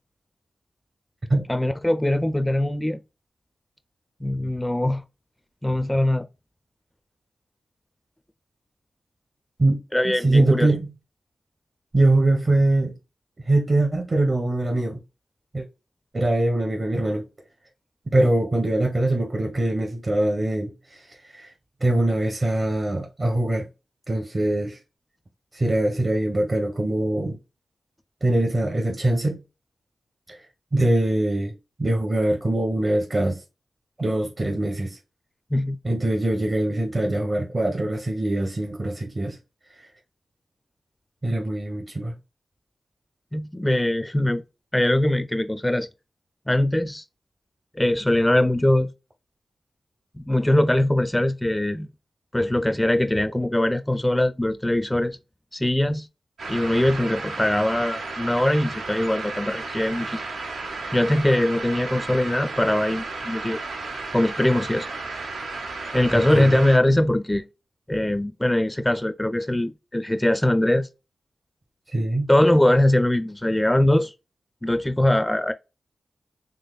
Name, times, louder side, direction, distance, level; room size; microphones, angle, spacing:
voice 1, 1.5-3.0 4.2-5.0 5.6-6.3 9.9-10.7 35.5-35.8 43.3-44.4 44.7-45.9 46.5-47.0 47.8-48.9 50.1-51.9 52.3-55.2 55.5-56.1 56.5-60.2 60.9-63.6 64.1-64.9 65.9-67.5 67.9-70.9 72.3-74.1 74.6-75.5, left 1 dB, 15° left, 0.4 m, -21 dB
voice 2, 9.6-10.9 11.9-13.0 13.5-15.0 15.5-15.6 16.1-17.3 18.1-21.5 21.8-23.7 24.1-24.8 25.5-27.4 28.2-29.4 30.3-30.4 30.7-31.5 31.8-33.4 34.0-35.0 35.8-39.4 39.8-39.9 41.2-42.1 66.1-66.6 71.9-72.3, right 1 dB, 45° right, 0.8 m, -23 dB
sound 1, 56.4-66.8, right 3 dB, 90° right, 0.8 m, -33 dB
3.9 x 3.0 x 2.3 m
cardioid pair, 40°, 0 cm